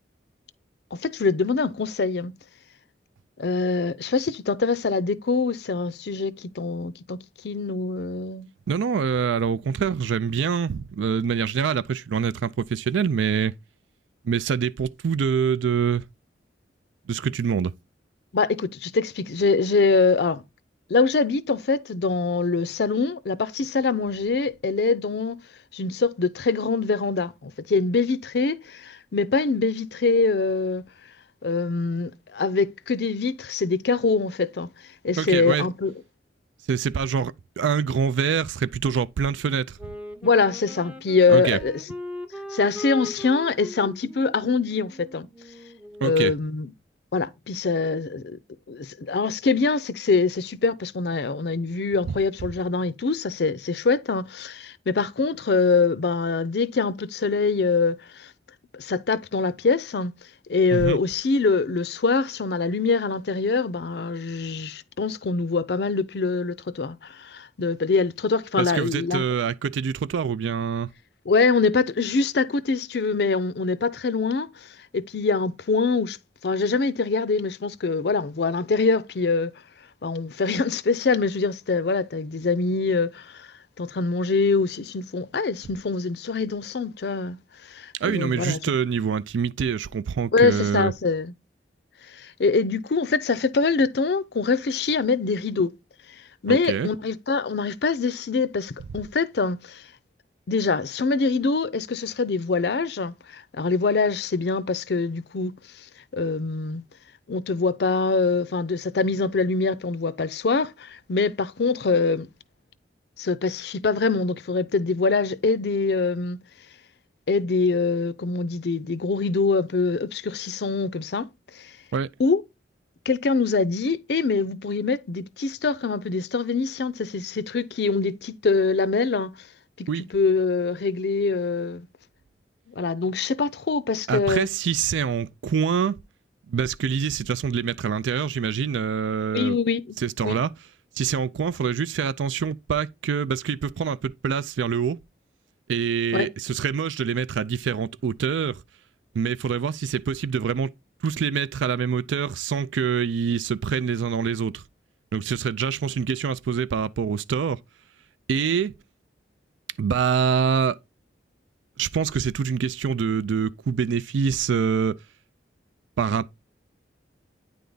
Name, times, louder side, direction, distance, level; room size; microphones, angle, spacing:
voice 1, 1.0-2.3 3.4-7.2 7.4-8.5 18.3-20.4 20.9-25.4 25.7-30.8 31.4-34.7 35.0-35.9 40.2-41.8 42.5-45.3 46.0-46.7 47.1-48.4 48.7-58.3 58.7-60.1 60.5-69.2 71.3-76.2 76.4-79.5 80.0-83.5 83.8-87.4 87.7-88.6 90.3-91.3 92.1-95.7 96.4-99.8 100.5-105.5 106.1-106.8 107.3-112.3 113.2-116.4 117.3-121.3 121.5-121.7 122.2-122.4 123.1-129.3 129.8-129.9 130.1-131.9 132.8-134.5 139.3-139.8 140.2-140.4 146.1-146.3, left 4 dB, 65° left, 0.5 m, -24 dB
voice 2, 8.7-13.5 14.2-16.0 17.1-17.7 35.2-35.7 36.7-39.9 41.3-41.6 46.0-46.3 52.1-52.2 60.7-61.0 68.6-70.9 87.9-90.9 96.5-96.9 121.9-122.1 129.9-130.0 134.1-136.0 136.5-139.6 140.0-140.5 141.0-145.0 145.7-148.6 149.1-150.7 151.0-154.6 155.1-157.6 158.3-158.7 159.8-160.8 161.8-165.0 166.0-166.3, right 6 dB, 90° right, 0.4 m, -25 dB
Wind instrument woodwind instrument, 39.8-46.4, left 1 dB, 5° right, 0.5 m, -39 dB
9.3 x 3.4 x 3.9 m
head